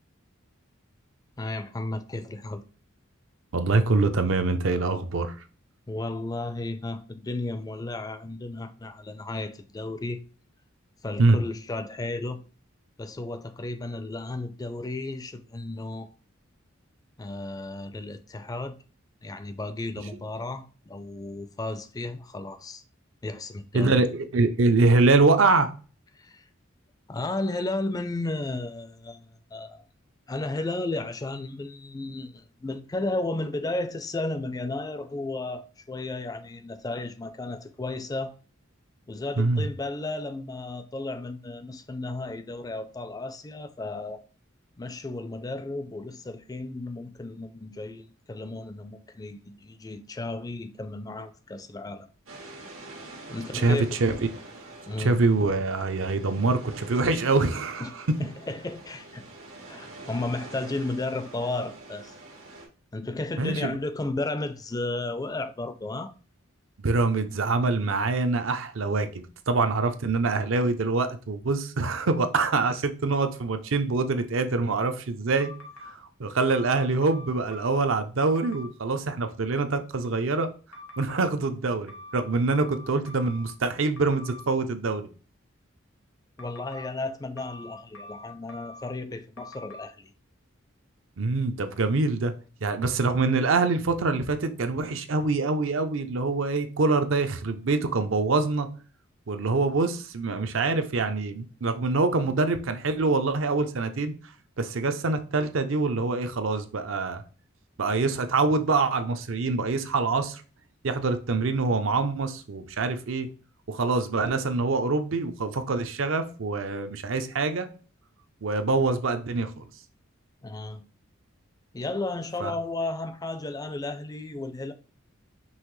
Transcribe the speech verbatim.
ها يا محمد، كيف الحال؟ والله كله تمام. انت ايه الاخبار؟ والله ها الدنيا مولعة عندنا، احنا على نهاية الدوري، فالكل امم شاد حيله. بس هو تقريبا الآن الدوري شبه انه آه للاتحاد، يعني باقي له مباراة، لو فاز فيها خلاص يحسم ايه ده؟ الدوري. ال- ال- الهلال وقع؟ آه الهلال من آه آه، أنا هلالي عشان من من كذا، هو من بداية السنة من يناير هو شوية يعني النتائج ما كانت كويسة، وزاد الطين امم بلة لما طلع من نصف النهائي دوري أبطال آسيا، فمشوا المدرب، ولسه الحين ممكن إنهم جاي يتكلمون إنه ممكن يجي يجي تشافي يكمل معاهم في كأس العالم. أنت تشافي كيف؟ تشافي مم. تشافي وهيدمركم. تشافي وحش قوي. هم محتاجين مدرب طوارئ بس. أنتوا كيف الدنيا ماشي. عندكم؟ بيراميدز آه، وقع برضه ها؟ بيراميدز عمل معانا احلى واجب. انت طبعا عرفت ان انا اهلاوي دلوقتي، وبص وقع ست نقط في ماتشين بقدرة قادر، ما اعرفش ازاي. وخلى الاهلي هوب بقى الاول على الدوري، وخلاص احنا فاضل لنا تكه صغيره وناخدوا الدوري، رغم ان انا كنت قلت ده من مستحيل بيراميدز تفوت الدوري. والله أنا أتمنى الأهلي، لأن أنا فريقي في مصر الأهلي. امم طب جميل ده يعني. بس رغم ان الاهلي الفتره اللي فاتت كان وحش قوي قوي قوي، اللي هو ايه، كولر ده يخرب بيته كان بوظنا. واللي هو بص م- مش عارف يعني، رغم ان هو كان مدرب كان حلو والله اول سنتين. بس جه السنه الثالثه دي واللي هو ايه خلاص بقى. بقى يصحى اتعود بقى على المصريين، بقى يصحى العصر يحضر التمرين وهو معمص ومش عارف ايه. وخلاص بقى نسى ان هو اوروبي وفقد الشغف ومش عايز حاجه. وبوظ بقى الدنيا خالص. آه. يلا ان شاء ف الله، هو اهم حاجه الان الاهلي والهلال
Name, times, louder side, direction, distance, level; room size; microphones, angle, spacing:
voice 1, 1.4-2.6 5.9-10.2 11.0-12.4 13.0-16.1 17.2-18.8 19.2-22.8 23.2-24.0 26.2-26.4 27.1-29.8 30.3-38.3 39.1-44.2 44.8-52.1 53.3-53.9 54.9-55.2 57.8-57.9 58.2-59.2 59.7-62.1 62.9-66.1 86.4-90.1 120.4-120.8 121.7-124.7, left 2 dB, 20° left, 0.4 m, -33 dB
voice 2, 3.5-5.3 11.2-11.4 23.7-25.7 39.4-39.7 53.5-54.3 55.0-58.1 63.4-63.8 66.8-75.5 75.8-80.5 81.0-85.1 91.2-92.3 92.6-98.7 99.3-104.1 104.6-107.2 107.8-110.4 110.8-113.3 113.7-117.7 118.4-119.7 122.4-122.5, right 3 dB, 65° right, 0.6 m, -25 dB
sound 1, 52.3-62.7, right 2 dB, 90° right, 1.5 m, -45 dB
sound 2, 75.4-75.9 76.5-77.9 78.2-78.7 80.7-81.3 81.9-83.5 84.0-84.4 86.4-86.9 87.4-88.9 89.4-89.8, left 2 dB, 75° left, 0.9 m, -44 dB
5.5 x 2.9 x 3.1 m
head